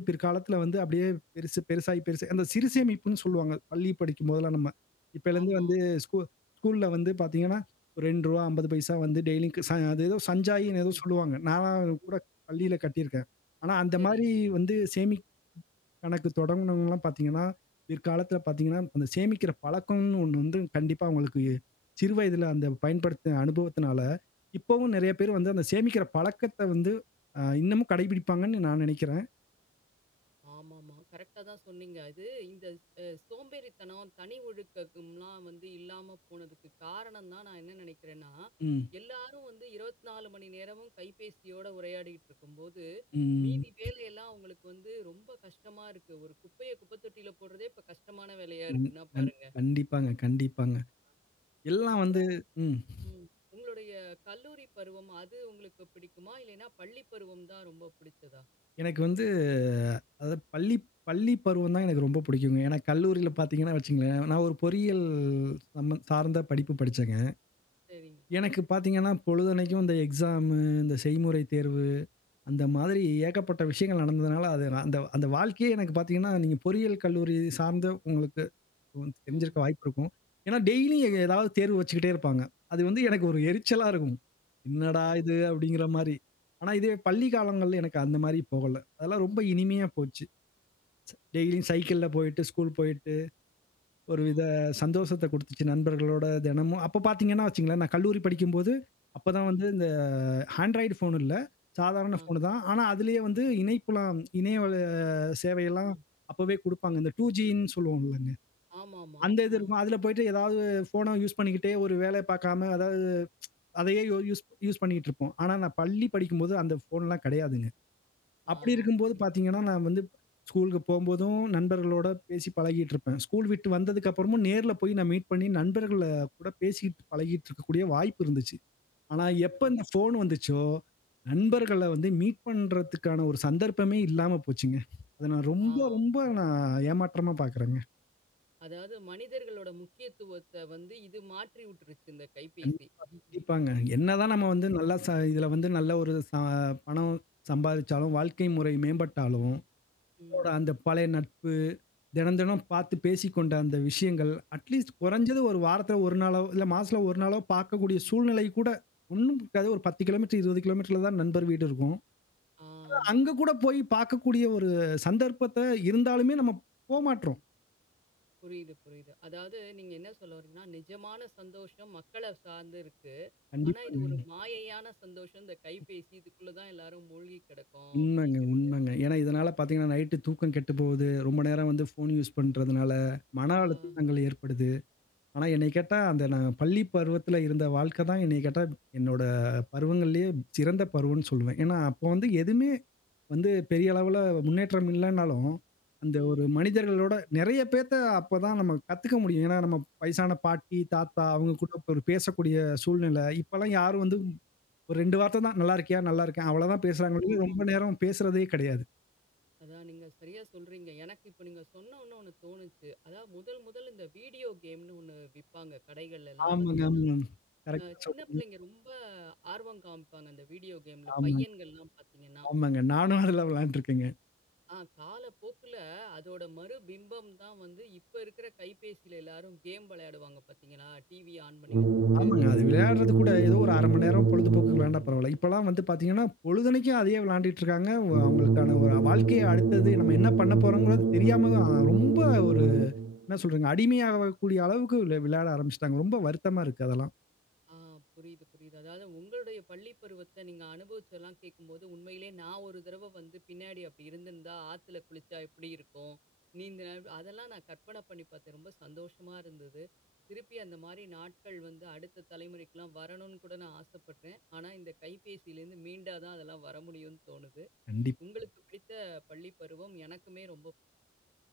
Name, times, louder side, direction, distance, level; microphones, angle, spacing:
voice 1, 0.0-4.7 5.2-6.3 6.6-7.6 8.0-12.2 12.5-13.2 13.6-15.2 16.0-17.6 17.9-21.6 22.0-24.2 24.7-27.0 27.3-29.3 38.6-38.9 43.1-43.6 48.7-48.9 49.2-49.3 49.6-50.8 51.6-52.8 58.8-60.8 61.1-67.3 68.3-72.1 72.5-78.5 78.9-80.1 80.5-84.2 84.7-86.2 86.6-90.3 91.3-93.3 94.1-98.8 99.3-101.5 101.8-106.0 106.4-108.4 109.2-113.3 113.7-117.7 118.5-120.1 120.5-128.6 129.1-130.8 131.3-134.8 135.2-137.8 142.6-142.8 143.3-147.2 147.5-149.6 150.3-151.8 152.1-158.8 159.1-162.0 162.9-166.6 166.9-167.4 173.5-174.2 177.9-184.8 185.3-192.8 193.3-195.6 196.0-204.4 204.9-208.8 216.4-217.3 217.7-217.8 218.3-218.4 221.1-221.4 222.4-224.1 232.1-242.9 243.3-247.1 267.9-268.1, left 4 dB, 50° left, 0.4 m, -28 dB
voice 2, 5.3-5.8 10.8-11.0 12.0-12.2 14.0-14.3 30.4-38.5 38.9-43.0 43.4-49.5 51.9-52.4 53.0-58.5 67.9-68.3 79.3-79.6 85.0-85.6 94.1-94.6 99.4-99.7 102.1-102.4 105.8-106.0 108.7-109.7 118.5-119.3 129.6-129.9 131.5-131.6 135.6-136.0 138.6-143.2 150.2-150.5 162.6-163.1 168.4-173.3 173.6-178.7 183.5-184.0 196.1-196.5 207.2-207.7 209.6-217.0 217.8-222.5 224.7-231.9 232.2-232.3 247.7-256.2 256.5-259.9 260.3-267.7 268.2-270.7, right 2 dB, 40° right, 6.0 m, -47 dB
sound 1, 231.7-235.1 238.1-243.1, right 5 dB, 85° right, 0.4 m, -24 dB
head